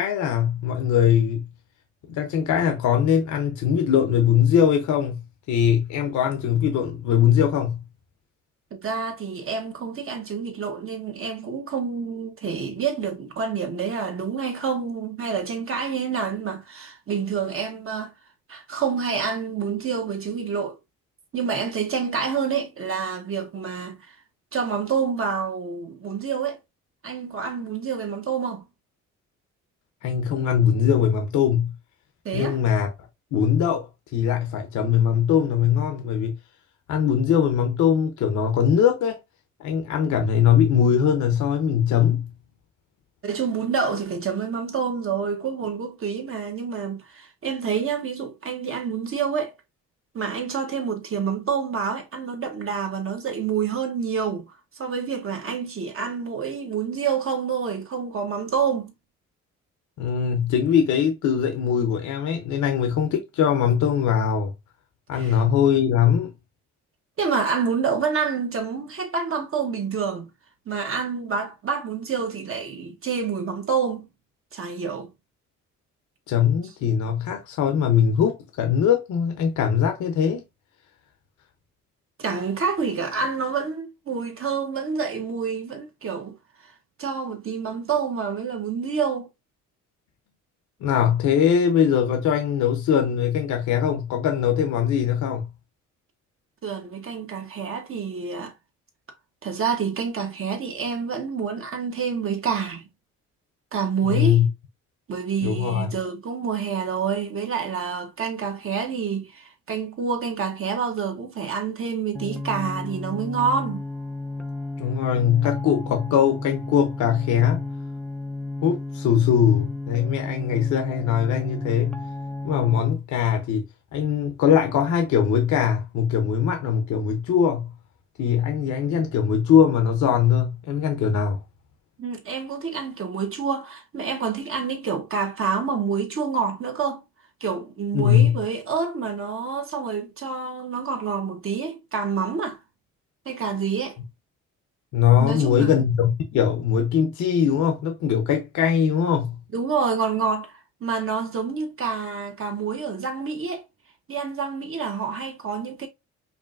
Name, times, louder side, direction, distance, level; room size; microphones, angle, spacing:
voice 1, 0.0-1.4 2.1-5.2 5.5-7.8 30.0-31.7 32.3-32.9 33.3-36.4 36.9-39.2 39.6-42.3 60.0-64.5 65.1-66.3 76.3-80.4 90.8-95.5 104.0-104.5 105.4-105.9 114.8-117.6 118.6-122.0 122.4-123.6 123.9-127.7 128.2-131.4 137.9-138.4 144.9-149.4, left 8 dB, 75° left, 0.8 m, -21 dB
voice 2, 8.7-18.1 18.5-20.8 21.3-24.2 24.5-26.6 27.0-28.7 32.2-32.6 43.2-49.5 50.1-58.9 65.1-65.4 67.2-70.3 70.7-74.1 74.5-75.1 82.2-86.4 86.6-86.7 87.0-89.3 96.6-98.5 99.4-102.9 103.7-104.4 105.1-113.8 132.0-137.0 137.4-142.6 143.2-144.0 145.2-145.7 149.5-153.6 154.1-155.9, right 6 dB, 45° right, 1.3 m, -28 dB
sound 1, 112.1-122.8, left 2 dB, 5° left, 0.5 m, -33 dB
4.9 x 2.8 x 2.5 m
cardioid pair, 90°, 30 cm